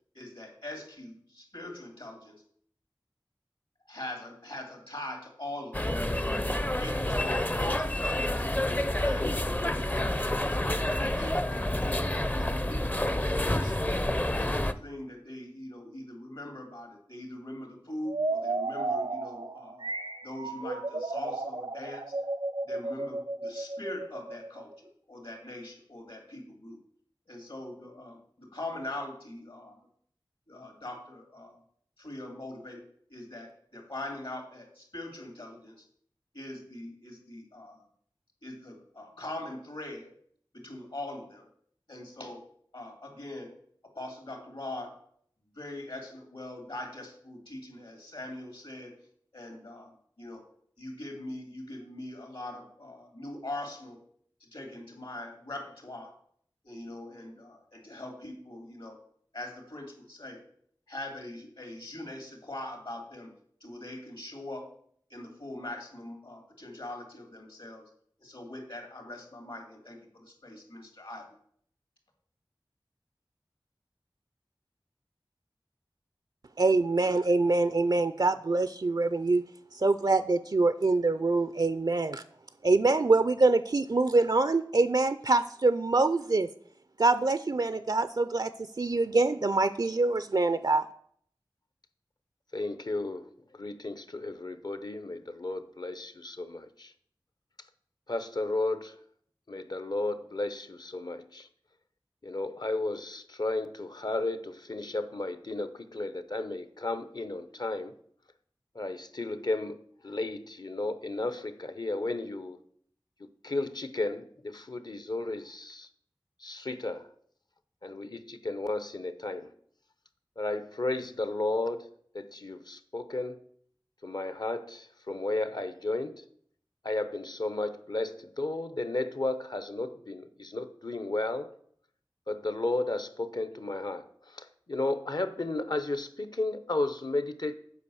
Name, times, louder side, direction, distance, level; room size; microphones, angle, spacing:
voice 1, 0.1-2.4 3.9-6.0 6.8-8.4 9.0-11.8 12.2-13.8 14.3-19.9 20.2-22.2 22.6-26.8 27.3-29.9 30.5-31.6 32.0-32.8 33.1-35.9 36.3-37.9 38.4-40.1 40.5-41.5 41.9-42.5 42.7-43.5 43.8-45.0 45.5-49.0 49.3-50.4 50.8-54.0 54.4-56.1 56.6-59.0 59.3-60.4 60.9-63.3 63.6-64.7 65.1-67.8 68.2-71.3, left 1 dB, 70° left, 2.5 m, -42 dB
sound 1, 5.7-14.7, left 1 dB, 20° left, 0.5 m, -28 dB
sound 2, 18.1-24.8, right 2 dB, 85° right, 0.8 m, -33 dB
voice 2, 76.6-79.4 79.7-82.2 82.6-86.5 87.0-88.5 88.8-90.9, right 3 dB, 50° right, 0.4 m, -25 dB
voice 3, 92.5-96.9 98.1-99.0 99.5-101.5 102.2-107.9 108.7-112.6 113.4-115.9 116.4-117.1 117.8-119.5 120.4-121.9 122.1-123.4 124.0-126.2 126.8-131.5 132.3-137.5, left 2 dB, 55° left, 0.8 m, -33 dB
8.2 x 4.8 x 7.0 m
wide cardioid pair, 40°, 9 cm